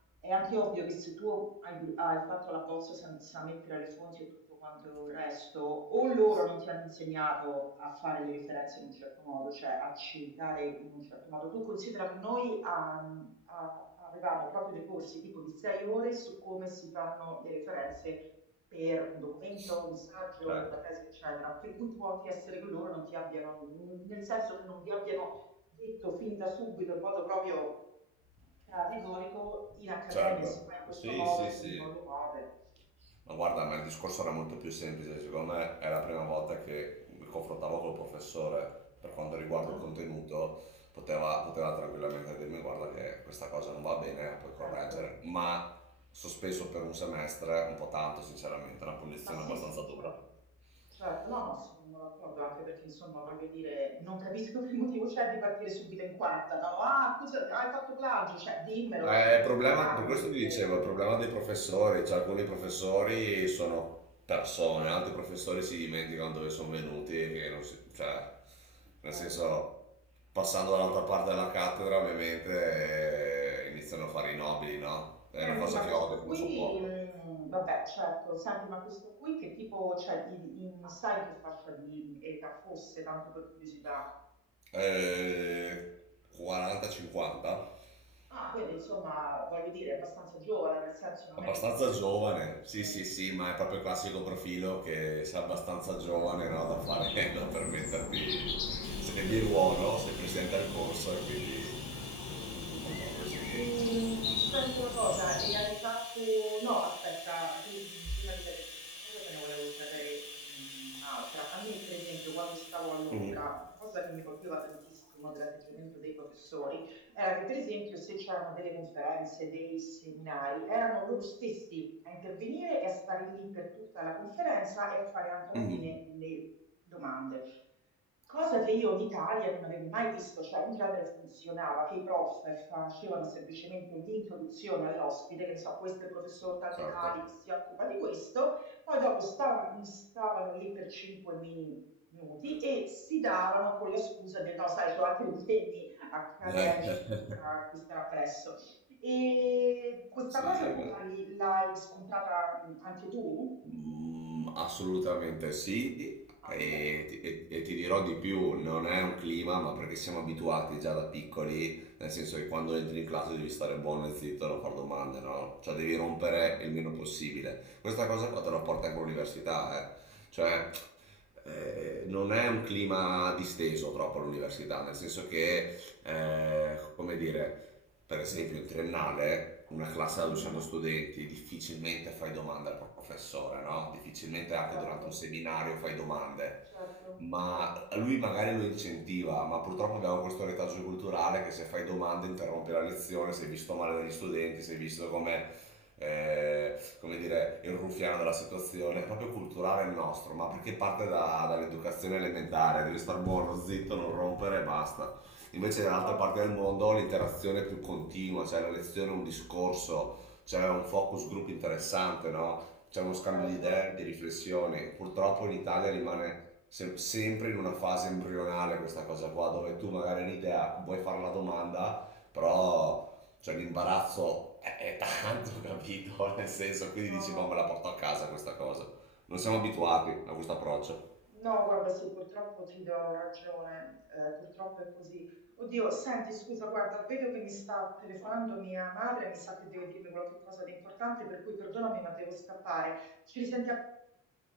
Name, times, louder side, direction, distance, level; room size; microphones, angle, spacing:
voice 1, 0.2-4.3 4.6-18.2 18.7-25.3 25.8-27.7 28.7-32.5 39.6-39.8 44.6-45.0 49.2-49.7 50.0-50.1 50.9-59.1 59.7-60.1 60.4-60.6 69.1-69.5 75.4-76.0 76.3-84.2 88.3-91.8 92.8-92.9 99.1-99.5 102.6-103.0 103.5-108.6 109.0-126.4 126.9-127.6 128.3-141.8 142.1-146.9 147.4-148.8 149.0-153.5 156.4-156.8 166.3-166.5 180.1-180.6 184.7-185.2 186.7-187.2 187.5-187.6 200.5-200.7 206.0-206.2 213.3-213.8 215.7-216.2 227.0-227.5 229.5-229.6 231.3-235.2 235.6-243.7, right 1 dB, 85° right, 1.0 m, -36 dB
voice 2, 30.1-30.6 30.9-31.9 33.0-45.8 46.1-50.2 59.0-64.0 64.3-68.8 69.0-69.7 70.3-76.9 84.7-85.9 86.3-88.0 91.4-103.7 113.1-113.4 125.5-125.9 136.8-137.1 146.4-147.4 150.4-150.7 153.7-156.2 156.5-177.7 178.1-186.7 187.2-216.3 216.7-223.2 223.4-231.1, right 3 dB, 20° right, 0.5 m, -34 dB
sound 1, 95.8-105.7, left 6 dB, 90° left, 0.5 m, -38 dB
Bathtub (filling or washing), 98.8-115.5 116.4-116.5 116.9-117.0, left 2 dB, 20° left, 0.9 m, -47 dB
3.2 x 2.1 x 3.4 m
cardioid pair, 90°, 30 cm